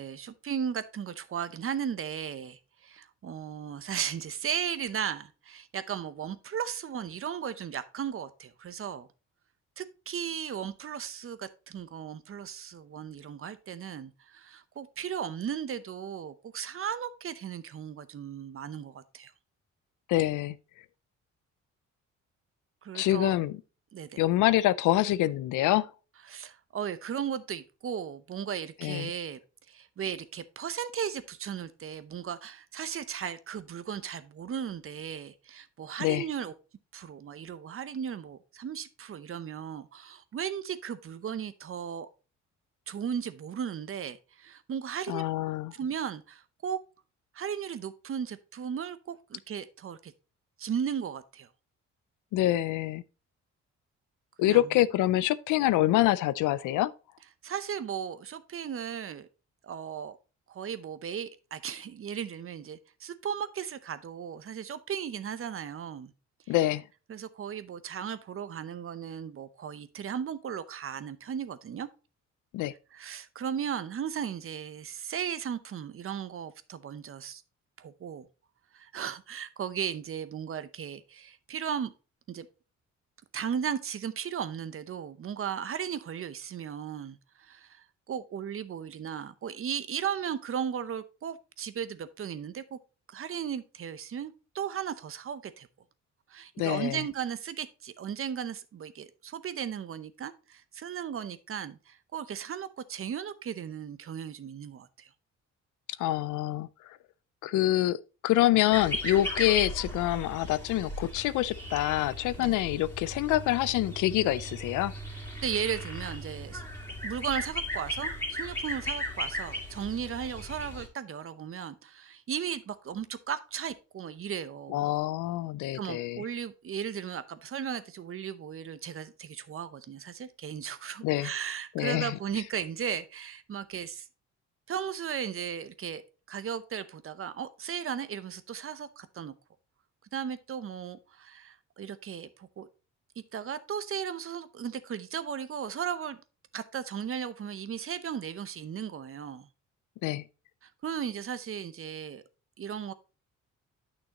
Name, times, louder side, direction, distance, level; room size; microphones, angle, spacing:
voice 1, 0.0-9.1 9.8-19.3 22.8-23.3 23.9-24.2 26.3-29.4 29.7-36.5 36.9-42.1 42.9-45.2 45.7-46.8 47.3-50.1 50.6-51.5 54.5-54.6 57.4-59.3 59.6-60.2 60.5-66.1 66.5-66.6 67.1-71.9 72.9-77.4 77.8-78.3 78.7-81.9 82.3-82.5 83.3-92.8 93.1-95.7 96.3-105.1 112.4-112.6 115.1-116.6 117.0-124.9 125.7-134.1 134.7-136.0 136.3-139.3 140.1-142.7 143.3-146.2 146.5-149.5 150.6-152.2 152.6-152.9, right 8 dB, 45° right, 0.8 m, -36 dB
voice 2, 20.1-20.6 22.9-23.5 24.2-25.9 28.8-29.1 36.0-36.2 45.1-45.7 52.3-53.0 54.4-56.9 66.5-66.8 72.5-72.7 96.6-97.0 106.0-106.7 107.4-108.0 108.2-114.9 124.7-126.2 131.0-131.3 131.8-132.1 150.0-150.2, left 14 dB, 85° left, 0.5 m, -26 dB
sound 1, 108.7-120.9, equal, 10° left, 2.2 m, -37 dB
8.8 x 6.2 x 2.9 m
cardioid pair, 90°, 30 cm